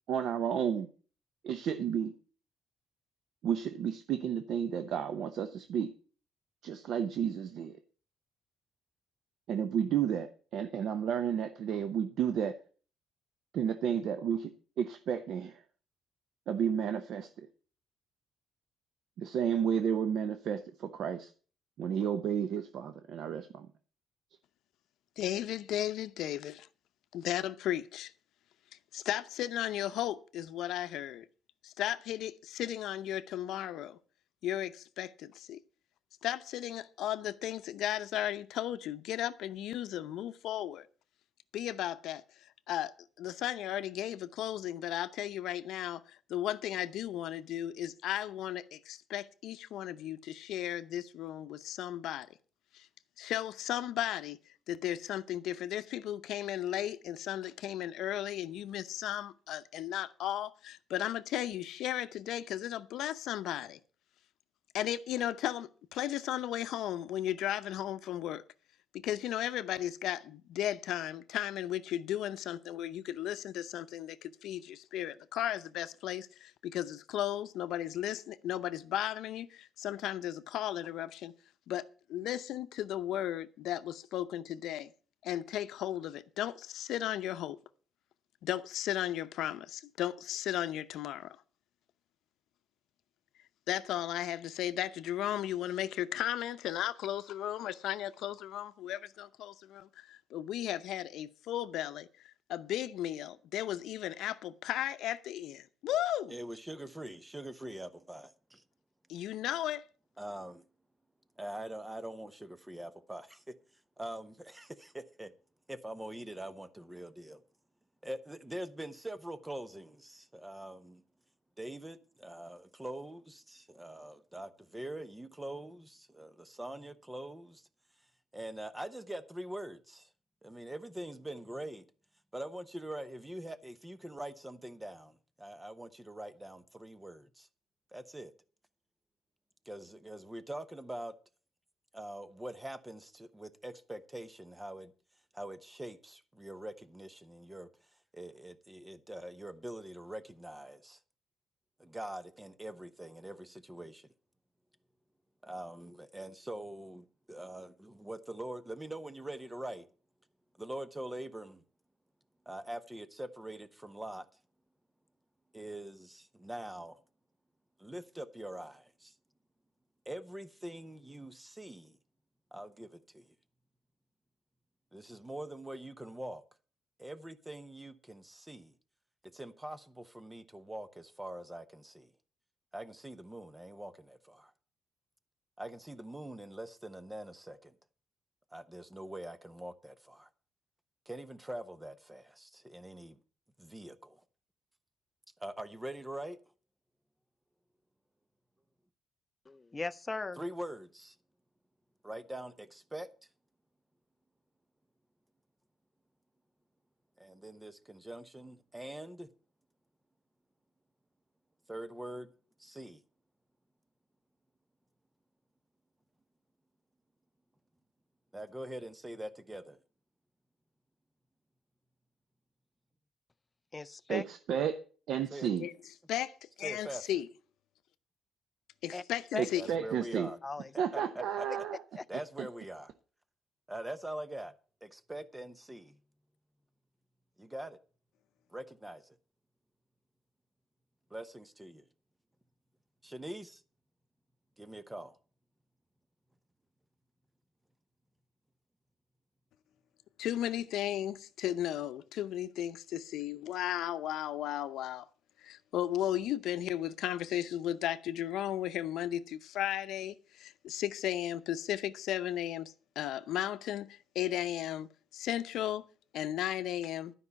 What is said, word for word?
on our own. It shouldn't be. We shouldn't be speaking the things that God wants us to speak, just like Jesus did. And if we do that, and, and I'm learning that today, if we do that, then the things that we expecting will be manifested. The same way they were manifested for Christ when he obeyed his Father. And I rest my mind. David, David, David, that'll preach. Stop sitting on your hope is what I heard. Stop hitting, sitting on your tomorrow, your expectancy. Stop sitting on the things that God has already told you. Get up and use them. Move forward. Be about that. Uh, Lasagna already gave a closing, but I'll tell you right now, the one thing I do want to do is I want to expect each one of you to share this room with somebody. Show somebody that there's something different. There's people who came in late and some that came in early, and you missed some uh, and not all. But I'm going to tell you, share it today because it'll bless somebody. And if, you know, tell them, play this on the way home when you're driving home from work. Because, you know, everybody's got dead time, time in which you're doing something where you could listen to something that could feed your spirit. The car is the best place because it's closed. Nobody's listening. Nobody's bothering you. Sometimes there's a call interruption. But listen to the word that was spoken today and take hold of it. Don't sit on your hope. Don't sit on your promise. Don't sit on your tomorrow. That's all I have to say. Doctor Jerome, you want to make your comments and I'll close the room, or Sonia will close the room, whoever's going to close the room. But we have had a full belly, a big meal. There was even apple pie at the end. Woo! It was sugar-free, sugar-free apple pie. You know it. Um, I don't I don't want sugar-free apple pie. um, if I'm going to eat it, I want the real deal. Uh, there's been several closings. Um David uh, closed, uh, Doctor Vera, you closed, uh, Lasagna closed, and uh, I just got three words. I mean, everything's been great, but I want you to write, if you, ha- if you can write something down, I-, I want you to write down three words. That's it. Because because we're talking about uh, what happens to, with expectation, how it how it shapes your recognition and your it, it, it uh, your ability to recognize God in everything, in every situation. Um, and so uh, what the Lord, let me know when you're ready to write. The Lord told Abram uh, after he had separated from Lot is now lift up your eyes. Everything you see, I'll give it to you. This is more than where you can walk. Everything you can see. It's impossible for me to walk as far as I can see. I can see the moon. I ain't walking that far. I can see the moon in less than a nanosecond. I, there's no way I can walk that far. Can't even travel that fast in any vehicle. Uh, are you ready to write? Yes, sir. Three words. Write down expect. And then this conjunction, and. Third word, see. Now go ahead and say that together. Expect, Expect and see. Expect and see. Expect and see. Expectancy. That's where we are. Uh, that's all I got. Expect and see. You got it. Recognize it. Blessings to you. Shanice, give me a call. Too many things to know. Too many things to see. Wow, wow, wow, wow. Well, well, you've been here with Conversations with Doctor Jerome. We're here Monday through Friday, six a.m. Pacific, seven a.m. Uh, Mountain, eight a.m. Central, and nine a.m.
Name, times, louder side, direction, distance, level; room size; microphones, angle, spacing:
voice 1, 0.1-0.9 1.4-2.1 3.4-5.9 6.6-7.7 9.5-12.6 13.5-14.5 14.8-15.6 16.5-17.3 19.2-21.3 21.8-23.7 224.1-224.8 225.1-225.7 229.4-230.3 230.8-231.8 232.4-232.5, right 8 dB, 65° right, 0.8 m, -32 dB
voice 2, 25.2-26.7 27.1-28.1 28.9-31.3 31.6-34.0 34.4-35.6 36.2-40.9 41.5-42.2 42.7-52.3 52.7-52.9 53.2-54.4 54.7-63.8 64.7-68.4 68.9-81.3 81.7-84.9 85.2-87.6 88.4-91.4 93.7-106.4 109.1-109.8 225.6-225.7 226.1-227.3 228.8-229.6 250.2-255.1 255.4-264.9 265.1-265.8 266.1-267.1, left 12 dB, 80° left, 0.7 m, -35 dB
voice 3, 106.3-108.6 110.2-110.6 111.4-113.6 114.0-115.3 115.7-117.4 118.0-121.0 121.6-127.6 128.3-130.1 130.4-131.8 132.3-137.5 137.9-138.3 139.7-141.1 141.9-144.9 145.3-147.7 148.1-151.0 151.8-154.1 155.4-159.9 160.6-161.6 162.5-164.3 165.5-167.0 167.8-169.1 170.1-171.9 172.5-173.2 174.9-176.4 177.0-178.7 179.3-182.1 182.7-184.5 185.6-187.7 188.5-190.3 191.1-193.2 193.6-194.2 195.4-196.4 200.4-201.2 202.0-203.1 207.2-209.3 211.7-212.3 212.6-213.0 218.3-219.8 225.3-225.5 226.6-227.1 229.5-230.4 230.9-231.6 232.1-232.9 233.7-234.5 234.8-236.0 237.4-237.8 238.5-239.2 241.1-241.8 243.0-243.6 244.6-245.2, right 1 dB, 10° right, 0.8 m, -44 dB
voice 4, 199.5-200.4 223.7-224.2 228.9-229.0 229.3-229.5 230.4-230.7 232.0-232.1, left 3 dB, 20° left, 0.4 m, -38 dB
12.0 x 5.5 x 8.1 m
cardioid pair, 150°, 0 cm